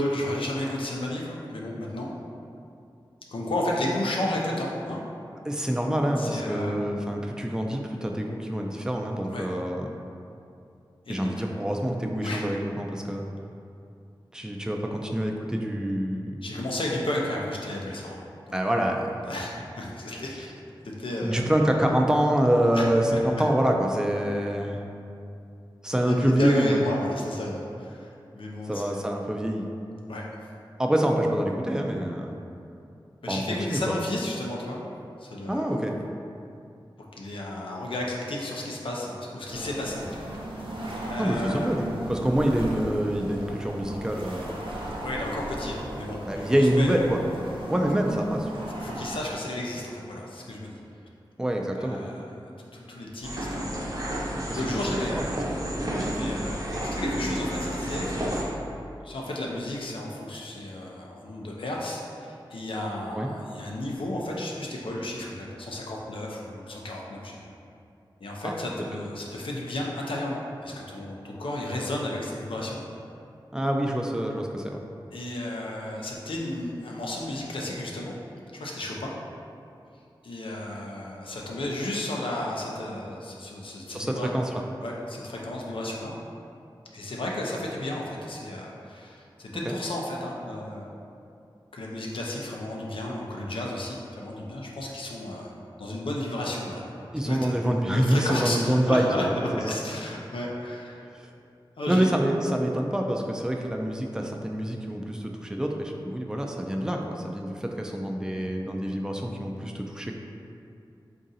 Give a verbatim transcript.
Je n'aurais jamais écouté ça de ma vie, mais bon, maintenant. Comme quoi, en fait, les goûts changent avec le temps. Hein. Et c'est normal, hein, parce que enfin, plus tu grandis, plus tu as des goûts qui vont être différents. Hein, donc, ouais. euh... Et j'ai envie de dire, heureusement que tes goûts changent avec le temps, parce que tu, tu vas pas continuer à écouter du. J'ai commencé avec du punk quand j'étais adolescent. Ah, voilà. euh... Du punk à quarante ans, euh, cinquante ans, voilà quoi. C'est. C'est un peu vieilli. Ouais, c'est ça. Mais bon, ça va, ça a un peu vieilli. Ouais. Après, ça n'empêche pas de l'écouter, hein, mais. Bah, j'ai fait ça dans le fils, justement, toi. De... Ah, ok. Pour qu'il ait un regard critique sur ce qui se passe, ou ce qui s'est passé. Ah, mais c'est sympa, parce qu'au moins il a une, il a une culture musicale. Euh... Oui, il est encore petit. Bon. Bah, vieille et nouvelle, quoi. Ouais, mais même ça passe. Il faut qu'il sache que ça existe, voilà, c'est ce que je me dis. Ouais, exactement. Euh, tous les tics. L'autre jour, j'avais quelque chose en fait. En fait, la musique, c'est en fonction en nombre de hertz. Et il y, a, ouais. il y a un niveau, en fait, je ne sais plus c'était quoi le chiffre, cent cinquante-neuf ou cent quarante-neuf, je sais pas. Et en fait, ça te, ça te fait du bien intérieurement, parce que ton, ton corps, il résonne avec cette vibration. Ah oui, je vois ce, je vois ce que c'est. Ouais. Et euh, c'était un morceau de musique classique, justement. Je crois que c'était Chopin. Et euh, ça tombait juste sur, la, cette, cette, cette, sur cette fréquence-là. Ouais, cette fréquence, vibration-là. Et c'est vrai que ça fait du bien, en fait. C'est, euh, c'est peut-être pour ça, en fait. Hein, euh, que la musique classique fait vraiment du bien, que le jazz aussi fait vraiment du bien. Je pense qu'ils sont euh, dans une bonne vibration. Ils sont dans des bonnes vibrations, ils sont dans une bonne vibe. Ouais. Non mais ça ne m'étonne pas, parce que c'est vrai que la musique, tu as certaines musiques qui vont plus te toucher d'autres, et je, oui voilà, ça vient de là, quoi. Ça vient du fait qu'elles sont dans des, dans des vibrations qui vont plus te toucher.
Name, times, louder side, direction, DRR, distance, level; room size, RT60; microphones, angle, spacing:
voice 1, 0.0-2.1 3.3-5.0 6.2-6.8 9.3-9.5 11.1-11.4 12.2-12.4 16.4-18.2 18.6-18.7 19.2-20.5 20.8-21.5 22.7-23.2 26.0-28.1 28.3-29.1 30.1-30.2 33.2-34.8 35.2-35.8 37.2-40.6 41.1-41.7 45.0-47.1 48.7-50.8 51.8-53.6 54.5-58.6 59.0-67.4 68.2-72.8 75.1-78.1 78.5-79.1 80.2-84.3 84.8-86.1 86.9-90.9 91.7-95.5 95.8-96.9 97.2-97.6 97.9-101.1 101.8-102.1, left 1 dB, 90° left, -2 dB, 0.6 m, -33 dB
voice 2, 5.5-9.9 11.1-13.2 14.3-16.4 18.5-19.1 21.2-24.8 25.8-26.8 28.7-29.7 30.8-32.4 33.3-33.8 35.5-35.9 41.2-44.6 46.3-47.2 47.7-48.6 51.4-52.0 54.5-54.6 55.1-55.2 63.1-63.3 68.4-68.5 73.5-74.8 83.9-84.6 89.7-89.8 97.1-99.2 99.5-99.8 101.9-110.1, right 1 dB, 10° right, 1 dB, 0.3 m, -26 dB
sound 1, 39.5-49.2, right 1 dB, 90° right, 0.6 m, -36 dB
sound 2, 53.2-58.4, right 1 dB, 45° right, 0.7 m, -31 dB
3.8 x 2.5 x 4.0 m, 2.6 s
wide cardioid pair, 80°, 9 cm